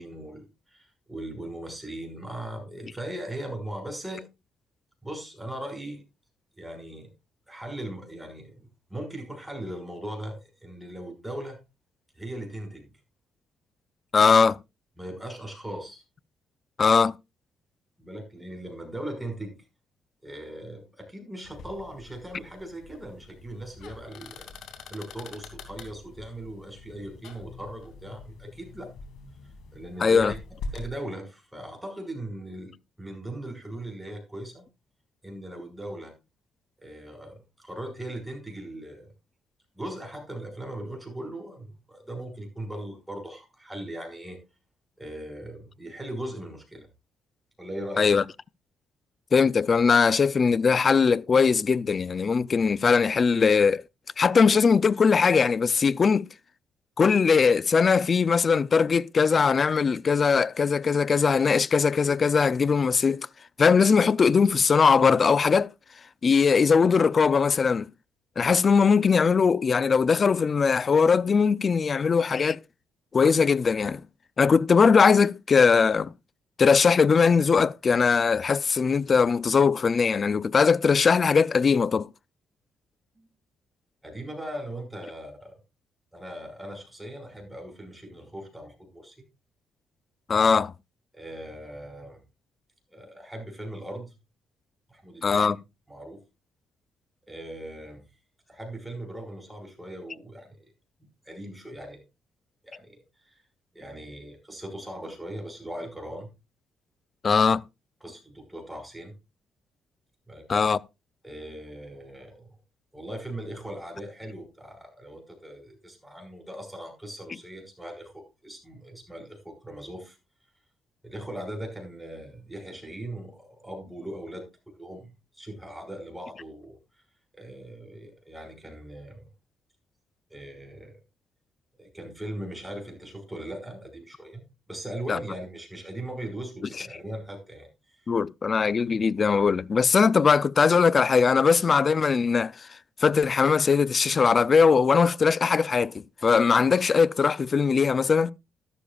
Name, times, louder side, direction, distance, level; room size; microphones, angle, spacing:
voice 1, 0.0-4.3 5.0-6.0 6.6-7.1 7.5-11.6 12.2-12.9 15.0-16.0 18.0-19.6 20.2-24.5 24.9-28.9 29.7-30.4 30.7-34.7 35.2-36.1 36.8-39.1 39.8-44.4 45.0-46.9 47.6-48.1 83.2-83.3 84.0-85.5 86.1-89.2 91.1-92.2 92.9-94.1 94.9-95.5 95.9-96.2 97.3-98.0 98.5-100.6 101.2-102.0 102.6-103.4 103.7-106.3 108.0-109.1 110.3-110.5 111.2-112.5 112.9-120.2 121.0-124.4 124.8-126.8 127.3-129.2 130.3-131.0 131.8-134.4 134.7-138.1, right 1 dB, 5° right, 5.7 m, -39 dB
voice 2, 14.1-14.6 16.8-17.1 30.0-30.3 48.0-48.2 49.3-53.8 54.2-56.3 57.0-63.3 63.6-65.7 66.2-67.9 68.4-72.6 73.1-74.0 74.4-76.1 76.6-82.1 90.3-90.7 95.2-95.6 107.2-107.6 110.5-110.8 135.1-135.2 136.8-136.9 138.1-142.7 143.0-148.3, left 5 dB, 40° left, 0.5 m, -20 dB
sound 1, 21.4-30.9, left 3 dB, 80° left, 2.6 m, -44 dB
13.0 x 12.0 x 2.4 m
cardioid pair, 90°, 0 cm